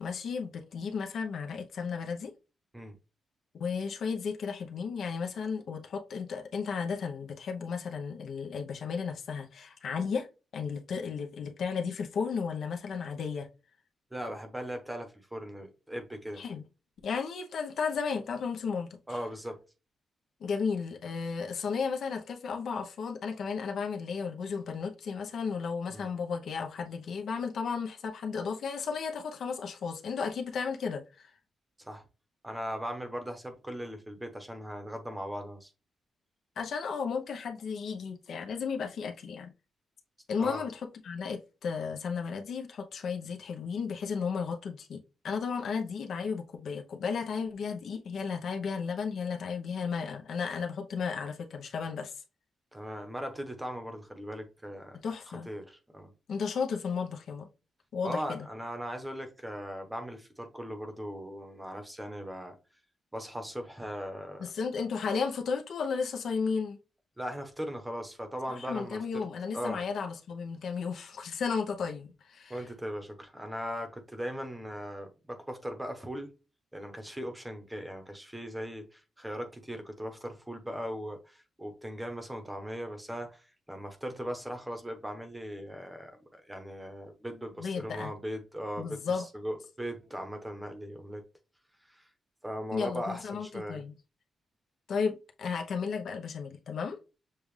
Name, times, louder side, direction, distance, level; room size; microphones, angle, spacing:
voice 1, 0.0-2.3 3.6-10.3 10.5-13.5 16.4-16.6 17.0-19.2 20.4-31.3 36.6-39.5 40.3-52.1 55.0-55.5 56.3-57.5 57.9-58.5 64.4-66.8 68.5-72.6 87.6-88.1 88.8-89.3 92.7-94.0 94.9-97.0, left 5 dB, 65° left, 0.7 m, -34 dB
voice 2, 14.1-16.4 19.1-19.6 25.9-26.1 31.8-32.0 32.4-35.7 40.4-40.6 52.7-55.0 55.5-56.1 58.0-62.5 63.1-64.5 67.2-69.3 69.5-69.8 72.5-76.3 76.7-89.0 89.3-91.2 91.9-92.1 92.4-93.8, equal, 10° right, 0.8 m, -39 dB
6.9 x 2.4 x 3.2 m
wide cardioid pair, 160°, 0 cm